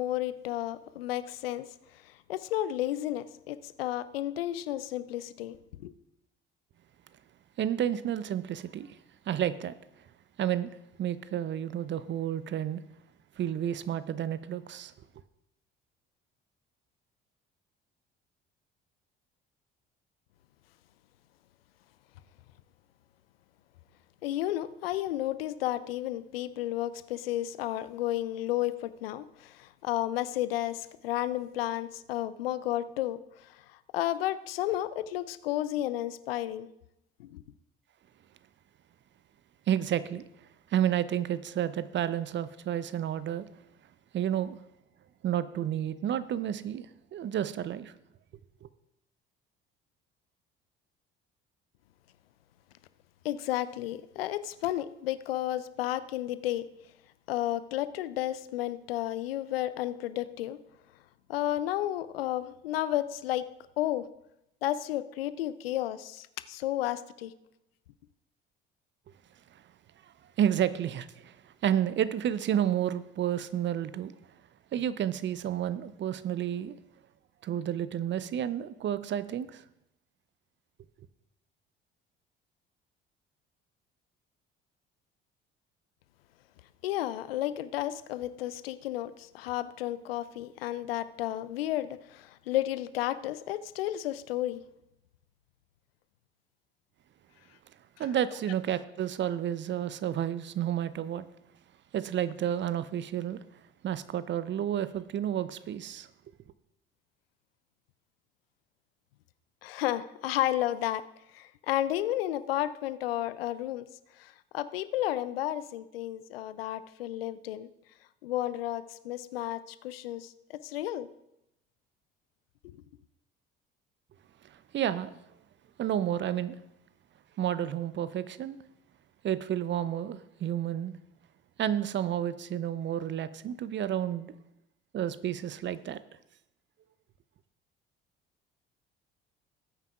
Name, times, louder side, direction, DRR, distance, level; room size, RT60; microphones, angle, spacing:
voice 1, 0.0-1.7 1.9-5.9 24.2-36.7 37.2-37.4 53.2-56.6 57.3-60.6 61.3-63.4 63.8-64.1 64.6-67.3 86.8-94.6 109.6-111.0 111.3-113.9 114.2-117.7 118.2-120.3 120.6-121.1 122.6-122.8, left 13 dB, 75° left, 15 dB, 0.5 m, -32 dB
voice 2, 7.6-9.0 9.3-9.7 10.4-10.7 11.0-12.8 13.4-14.9 39.7-40.2 40.7-43.4 44.1-44.6 45.2-46.9 47.1-47.9 48.6-48.7 70.4-71.4 71.6-74.1 74.7-76.8 77.4-79.6 98.0-101.3 101.9-103.4 103.8-106.1 124.7-125.1 125.8-126.6 127.4-128.6 129.2-130.9 131.6-134.3 134.9-136.0, right 10 dB, 40° right, 15 dB, 0.6 m, -30 dB
18.5 x 9.2 x 2.4 m, 0.84 s
figure-of-eight pair, 55°, 29 cm